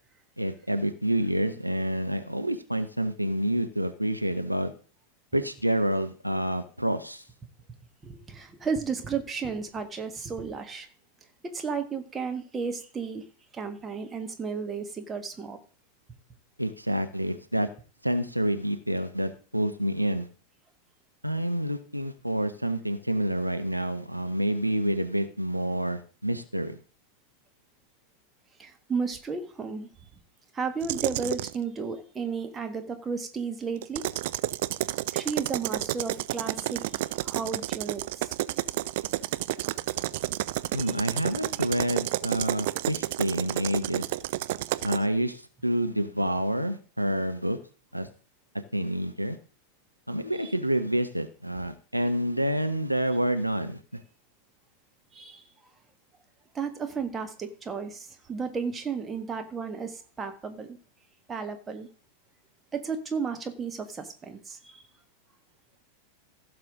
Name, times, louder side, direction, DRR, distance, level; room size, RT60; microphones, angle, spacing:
voice 1, 0.4-4.7 5.3-7.2 16.6-17.7 18.0-20.3 21.2-26.8 40.7-44.1 44.8-47.6 47.9-48.1 48.7-49.4 50.1-54.0, right 1 dB, 90° right, 8 dB, 0.8 m, -28 dB
voice 2, 8.0-10.9 11.4-13.2 13.5-15.6 28.6-29.9 30.5-34.1 35.1-36.8 37.2-38.3 40.8-40.9 55.1-55.4 56.5-60.8 61.3-61.9 62.7-64.8, right 5 dB, 15° right, 6 dB, 1.6 m, -33 dB
sound 1, 30.8-31.6 33.8-45.0, right 17 dB, 50° right, 0.4 m, -30 dB
15.5 x 6.7 x 3.7 m, 0.40 s
figure-of-eight pair, 90°, 0 cm